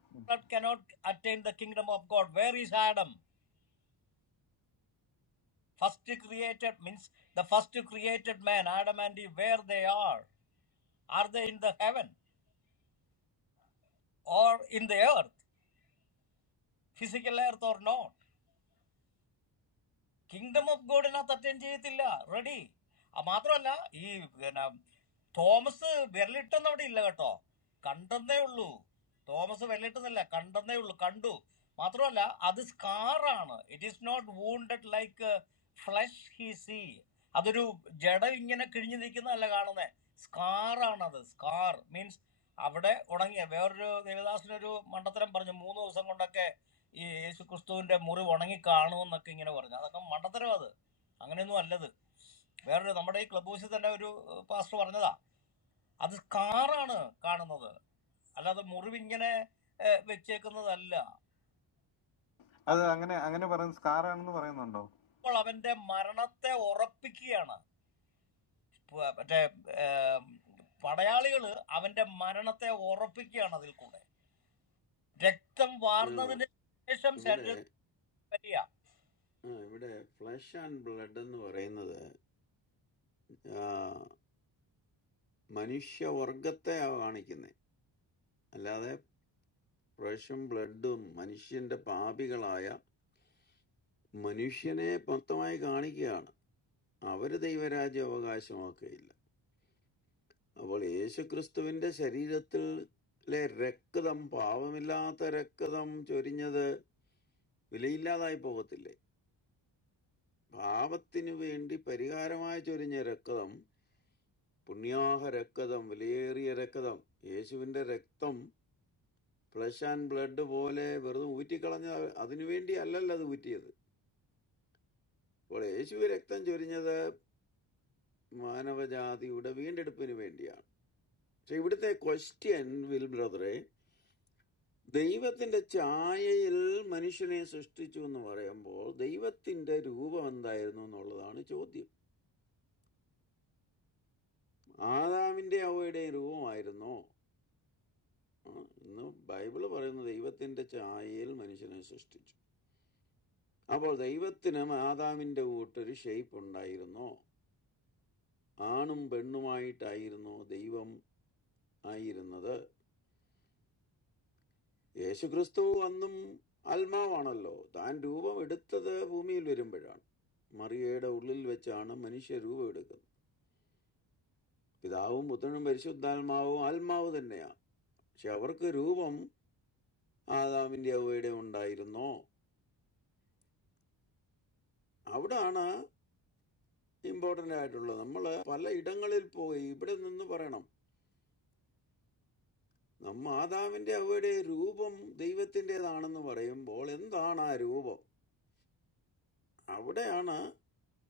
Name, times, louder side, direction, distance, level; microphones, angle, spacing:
voice 1, 0.3-3.2 5.8-7.1 7.4-10.2 11.1-12.1 14.3-15.3 17.0-18.1 20.3-22.7 23.1-24.8 25.3-27.4 27.8-28.8 29.3-31.4 31.8-35.4 35.8-37.0 37.3-39.9 40.3-42.2 42.6-46.5 46.9-50.7 51.2-51.9 52.6-55.2 56.0-57.8 58.4-59.5 59.8-61.1 62.7-62.8 65.2-67.6 68.9-73.9 75.2-76.5 76.9-77.6 78.4-78.7, left 7 dB, 55° left, 7.0 m, -33 dB
voice 2, 62.7-64.9, left 9 dB, 85° left, 2.7 m, -33 dB
voice 3, 76.0-76.4 77.2-77.6 79.4-82.2 83.4-84.1 85.5-87.5 88.5-89.0 90.0-92.8 94.1-96.3 97.0-99.1 100.6-102.9 103.3-106.8 107.7-108.9 110.5-113.6 114.7-118.5 119.5-123.7 125.5-127.2 128.3-130.6 131.5-133.7 134.9-141.9 144.8-147.1 148.5-152.0 153.7-157.2 158.6-161.0 161.8-162.7 164.9-166.4 166.6-170.0 170.5-173.0 174.8-177.5 178.2-179.3 180.3-182.2 185.1-185.9 187.0-190.7 193.0-198.0 199.7-200.6, left 3 dB, 20° left, 3.6 m, -37 dB
wide cardioid pair, 125°, 46 cm